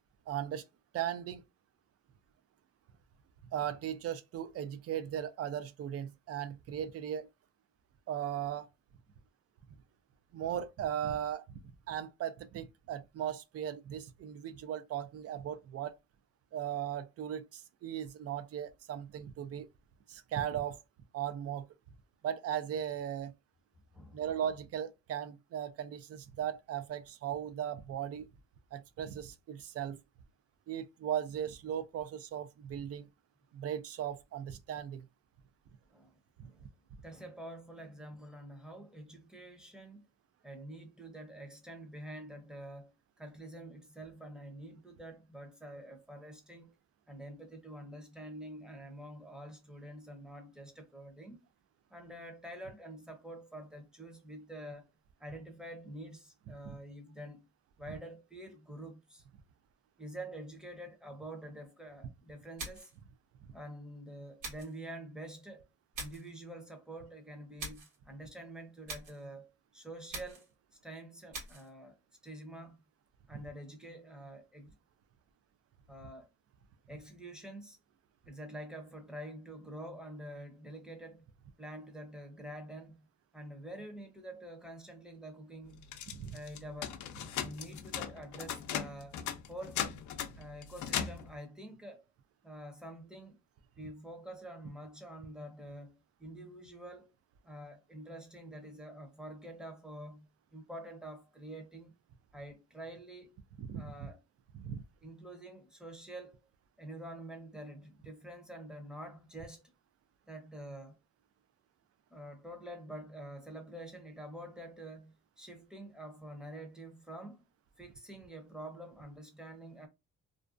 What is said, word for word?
Understanding uh, teachers to educate their other students and created a uh, more uh, empathetic atmosphere. This individual talking about what uh, tourists is not a, something to be scared of or mocked, but as a neurological can, uh, conditions that affects how the body expresses itself. It was a slow process of building bridges of understanding. That's a powerful example on how education uh, need to that extent behind that uh, culturalism itself, and I need to that, but uh, foresting and empathy to understanding and among all students are not just providing and uh, tailored and support for the choose with uh, identified needs uh, if then wider peer groups isn't educated about the dif- uh, differences and uh, then we have best individual support can be understandment to that uh, social times uh, stigma and that educate uh, ex- uh, exclusions is that like a, for trying to grow and uh, delicate plant to that uh, garden and where you need to that uh, constantly the cooking uh, it our and need to that address the whole uh, ecosystem. I think uh, uh, something we focus on much on that uh, individual uh, interesting that is a, a forget of uh, important of creating I tryly uh, including social environment that are difference and uh, not just that uh, uh, total but uh, celebration it about that uh, shifting of a narrative from fixing a problem understanding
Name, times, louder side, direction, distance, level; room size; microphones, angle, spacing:
voice 1, 0.3-0.6 0.9-1.4 3.5-7.3 8.1-8.7 10.3-11.6 11.9-16.0 16.5-19.7 20.1-20.8 21.1-21.7 22.2-23.3 24.1-28.3 28.7-30.0 30.7-33.1 33.5-35.1 36.4-36.5 56.7-56.8 86.1-86.4 103.6-104.1 104.5-104.8, right 10 dB, 50° right, 0.4 m, -37 dB
voice 2, 37.0-40.1 40.4-46.8 47.1-51.4 51.9-54.9 55.2-57.5 57.8-59.2 60.0-62.9 63.5-65.6 66.0-70.5 70.8-72.0 72.2-72.8 73.3-74.8 75.9-76.3 76.9-77.8 78.2-81.2 81.6-83.1 83.3-85.9 86.3-87.0 87.3-89.2 89.5-89.9 90.3-92.0 92.4-93.4 93.8-97.1 97.4-100.3 100.5-101.9 102.3-103.3 103.7-104.2 105.0-106.4 106.8-109.7 110.3-110.9 112.1-117.4 117.8-119.9, right 1 dB, ahead, 0.7 m, -47 dB
sound 1, 62.6-63.0 64.4-64.8 65.9-66.3 67.6-68.0 68.9-69.2 70.1-70.5 71.3-71.7, right 3 dB, 85° right, 1.2 m, -43 dB
sound 2, 85.8-91.3, left 9 dB, 75° left, 0.5 m, -38 dB
2.5 x 2.2 x 2.4 m
cardioid pair, 90°, 30 cm